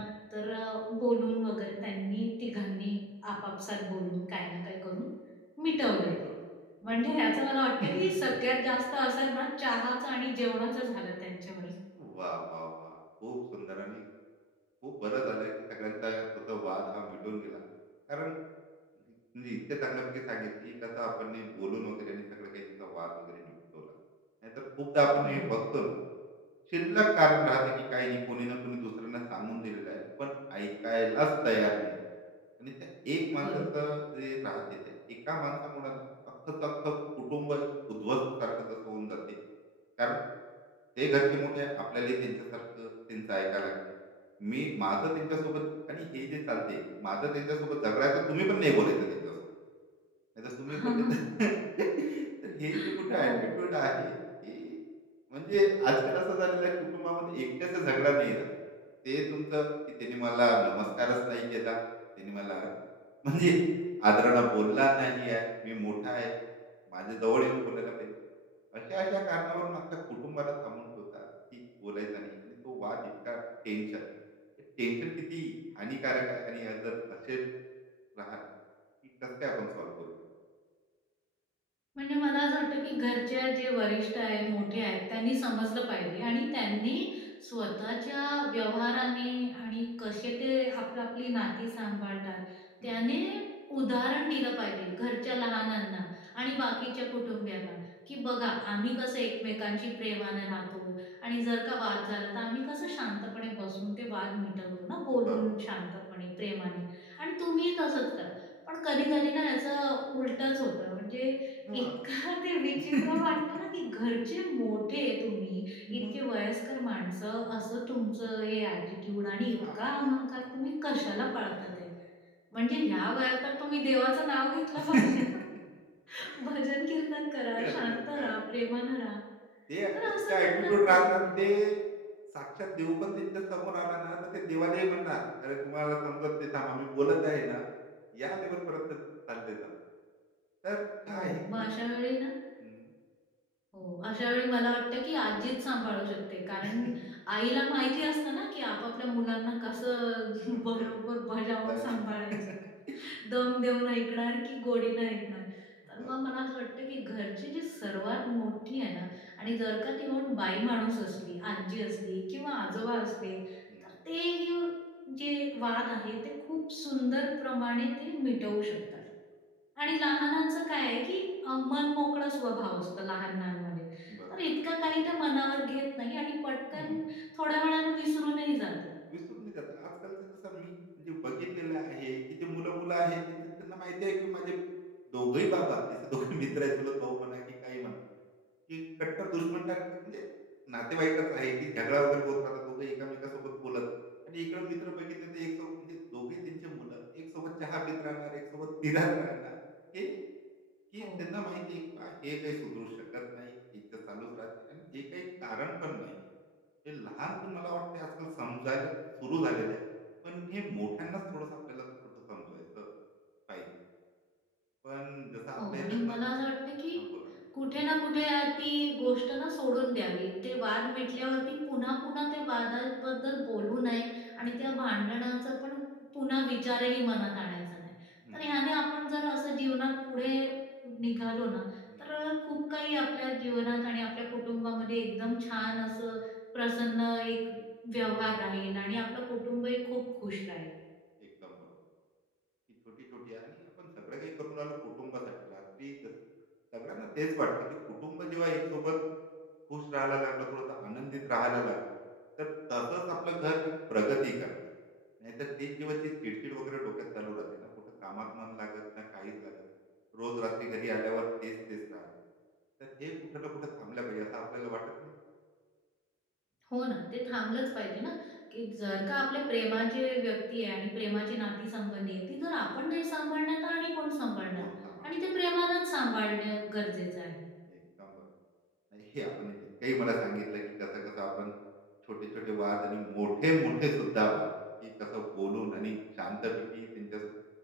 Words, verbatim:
तर अ, बोलून वगैरे त्यांनी तिघांनी आपापसात बोलून काही ना काही करून मिटवलंय ते. म्हणजे ह्याचं मला वाटतं, की सगळ्यात जास्त असर ना चहाचं आणि जेवणाचं झालं त्यांच्यावर. वा वा वा, खूप सुंदर. आणि खूप बरं झालं की सगळ्यांचा तो वाद हा मिटून गेला. कारण म्हणजे इतक्या चांगल्यापैकी सांगितलं की कसं आपण ने बोलून वगैरे आणि सगळं काही त्याचा वाद वगैरे निपटवला. नाहीतर खूपदा आपण हे हो. बघतो ना, शिल्लक कारण राहते की काही नाही, कोणी ना कोणी दुसऱ्यांना सांगून दिलेलं आहे पण ऐकायलाच तयार नाही आहे. आणि त्या एक बरोबर. माणसाचं जे राहते, त्या एका माणसामुळे ना अख्खच अख्खं कुटुंब एक उद्ध्वस्त सारखं जसं होऊन जाते. कारण ते घरचे मोठे आहे, आपल्यालाही त्यांच्यासारखं त्यांचं ऐकायला लागते. मी माझं त्यांच्यासोबत, आणि हे जे चालते माझं त्यांच्यासोबत झगडायचं, तुम्ही पण नाही बोलायचं त्यांच्यासोबत. नाहीतर तुम्ही बोलले तर तर हे जे कुठे हो. ॲटिट्यूड आहे, हे म्हणजे आजकाल असं झालेलं आहे कुटुंबामध्ये एकट्याचा झगडा नाही राहत. ते तुमचं की त्याने मला नमस्कारच नाही केला, त्याने मला म्हणजे आदरानं बोलला नाही आहे, मी मोठा आहे, माझ्या जवळ येऊन बोलायला पाहिजे. अशा अशा कारणावरून अख्ख्या कुटुंबाला थांबून ठेवतात की बोलायचं नाही. आणि तो वाद इतका टेन्शन, टेन्शन किती हानिकारक आहे. आणि जर असेच राहिलं की कसं काय आपण सॉल्व्ह करू शकतो. म्हणजे मला असं वाटतं, की घरच्या जे वरिष्ठ आहे, मोठे आहेत, त्यांनी समजलं पाहिजे आणि त्यांनी स्वतःच्या व्यवहाराने आणि कसे ते आपली-आपली नाती सांभाळतात, हम्म, त्याने उदाहरण दिलं पाहिजे घरच्या लहानांना आणि बाकीच्या कुटुंबियांना, की बघा आम्ही कसं एकमेकांशी प्रेमाने राहतो आणि जर का वाद झाला, तर आम्ही कसं शांतपणे बसून ते वाद मिटवतो ना, बोलून बरोबर. शांतपणे, प्रेमाने आणि तुम्हीही तसंच करा. पण कधी-कधी ना ह्याचं उलटंच होतं म्हणजे हा. इतकं ते विचित्र वाटतं ना, की घरचे मोठे तुम्ही, मग. इतके वयस्कर माणसं, असं तुमचं हे ॲटिट्यूड आणि हा. इतका अहंकार तुम्ही कशाला पाळतात आहे? म्हणजे ह्या वयात तर तुम्ही देवाचं नाव घेतलं पाहिजे ना. भजन कीर्तन करा, खरंच शांत काय. राहा, प्रेमानं राहा. ते तर असं इतका करत ॲटिट्यूड नाहीये राहतात ते. तुम्ही. साक्षात देव पण त्यांच्या समोर आला ना, तर ते देवालाही म्हणणार, "अरे तुम्हाला समजत नाही, थांबा मी बोलत आहे ना." या लेव्हलपर्यंत चालले जातात. तर हो, काय मग आणि अशा वेळी ना हं. हो, अशा वेळी मला वाटतं, की आजीच सांभाळू शकते. कारण आईला माहिती असतं ना, की आपापल्या मुलांना कसं बरोबर बजावून ब सांभाळायचं. दम देऊन ऐकणार, की गोडीनं ऐकणार. तर मग बरोबर. मला असं वाटतं, की घरची जी सर्वात मोठी आहे ना आणि जर का ती कोण बाई माणूस असली, आजी असली किंवा आजोबा असले, तर हं. ते हे जे वाद आहे, ते खूप सुंदर प्रमाणे ते मिटवू शकतात. आणि लहानांचं काय आहे, की अ, मनमोकळं स्वभाव असतो लहानांमध्ये. तर बरोबर. इतकं काही ते मनावर घेत नाही आणि हं. पटकन थोड्या वेळानं विसरूनही जातात. विसरून नाही जात. आजकालचे जसं मी म्हणजे बघितलेलं आहे, की जे मुलं-मुलं आहेत, त्यांचं त्यांना माहिती आहे, की माझे दोघंही बाबा, जसे दोघे मित्र आहेत, चुलत भाऊ म्हणा की काही म्हणा, की कट्टर दुश्मन टाइप म्हणजे नातेवाईकच आहे, की झगडा वगैरे होत राहतात. दोघं एकमेकांसोबत बोलत नाही. आणि इकडे मित्र बघितले तर एक सोबत म्हणजे दोघेही त्यांचे मुलं एक सोबत चहा पीत राहणार, एक सोबत फिरत राहणार. हे की हो. त्यांना माहिती आहे, की बा हे काही सुधरू शकत नाही. यांचं चालूच राहते आणि जे काही कारण पण नाहीये. हे लहान पण मला वाटतं आजकाल समजायला सुरू झालेलं आहे. पण हे मोठ्यांनाच थोडंसं आपल्याला कुठं समजवायचं पाहिजे. पण जसं हो आपल्या आणि ह्याच्यात मला असं वाटतं, की हां, बोला ना. कुठे ना कुठे अ, ती गोष्ट ना सोडून द्यावी. ते वाद मिटल्यावरती पुन्हा-पुन्हा ते वादाबद्दल बोलू नये आणि त्या भांडणाचा पण पुन्हा विचारही मनात आणायचा नाही. तर हं, ह्याने आपण जर असं जीवनात पुढे निघालो ना, हं. तर खूप काही आपल्या जीवनात आणि आपल्या कुटुंबामध्ये एकदम छान असं प्रसन्न एक व्यवहार राहील आणि आपलं कुटुंबही खूप खुश राहील. एकदम बरोबर. की छोटी-छोटी आहे आणि आपण सगळं काही करून राहिलो कुटुंबासाठी. रात्री जसं सगळ्यांना तेच वाटते, की कुटुंब जेव्हा एक सोबत खुश राहायला लागलं, थोडंसं आनंदित राहायला लागलं, तर तसंच आपलं घर एक प्रगती करणार. नाहीतर तेच जेव्हा ती चिडचिड वगैरे डोक्यात चालू राहते ना, कुठं कामात मन लागत ना काहीच लागत. रोज रात्री घरी आल्यावर तेच तेच राहिलं. तर हे कुठं ना कुठं थांबलं पाहिजे असं आपल्याला वाटत नाही? हो ना, ते थांबलंच पाहिजे ना, की जर का आपले प्रेमाचे व्यक्ती आहे आणि प्रेमाची नातीसंबंधी आहे, ती जर आपण नाही सांभाळणार तर आणि कोण सांभाळणार? कोण आणि सांभाळणार? ते प्रेमानंच सांभाळणं गरजेचं आहे. एकदम बरोबर. नाही, हे आपण जितकंही मला सांगितलं, की कसं कसं आपण छोटे छोटे वाद आणि मोठे मोठे सुद्धा वाद, की कसं बोलून आणि शांतपैकी त्यांच्या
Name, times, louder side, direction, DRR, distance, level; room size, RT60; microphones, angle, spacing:
voice 1, 0.0-5.1 5.6-6.3 6.8-11.7 25.2-25.4 33.3-33.8 50.7-51.2 52.7-53.5 81.9-93.4 93.7-97.8 98.1-121.9 122.5-125.3 126.1-129.2 129.9-131.3 141.1-142.4 143.7-152.5 152.9-164.7 165.1-169.0 169.8-178.9 201.0-201.3 215.6-217.0 217.5-225.8 226.1-230.5 230.8-240.7 266.7-274.7 275.0-277.5, equal, 5° left, -7 dB, 0.8 m, -33 dB
voice 2, 12.0-14.0 14.8-15.5 15.8-17.6 18.1-18.3 19.3-23.8 24.4-25.9 26.7-32.0 32.6-32.7 33.0-34.6 35.3-36.0 36.6-36.9 37.3-39.2 40.0-40.2 41.0-43.7 44.4-45.6 45.9-49.3 50.4-51.5 51.8-54.2 54.4-54.8 55.3-58.5 59.0-59.7 60.0-61.8 62.2-62.7 63.2-63.6 64.0-66.3 66.9-68.1 68.7-69.8 70.2-73.0 73.2-73.4 73.6-74.0 74.8-76.9 77.3-77.4 78.2-78.4 79.2-80.1 92.8-93.0 105.3-105.4 111.7-111.9 112.9-113.0 115.9-116.2 119.5-119.8 124.9-125.0 126.3-126.5 127.6-128.3 129.7-129.9 130.3-131.8 132.3-137.7 138.1-139.0 139.3-139.7 140.6-141.4 142.6-142.8 146.6-146.7 150.7-150.9 151.6-151.8 156.0-156.1 159.4-159.6 163.7-163.9 174.1-174.3 176.7-177.0 179.1-180.1 180.4-180.7 181.0-184.6 185.1-188.0 188.7-190.2 190.7-193.8 194.3-199.6 199.9-200.2 200.9-202.9 203.3-206.1 206.9-208.9 209.2-209.8 210.2-211.8 212.3-212.9 213.5-213.6 214.8-216.2 217.0-217.3 224.4-224.5 228.3-228.5 232.0-232.1 241.4-241.6 243.1-245.2 245.5-245.9 246.7-247.5 248.0-248.9 249.7-251.9 252.4-254.5 255.2-255.3 255.6-256.0 256.2-257.4 258.0-258.8 259.1-259.5 260.1-262.1 263.0-263.1 263.8-265.1 274.5-275.1 277.7-278.1 278.9-279.6 279.8-280.9 281.2-281.5 282.1-284.5 284.8-287.3, right 2 dB, 40° right, -1 dB, 0.4 m, -33 dB
4.3 x 2.4 x 2.2 m, 1.5 s
head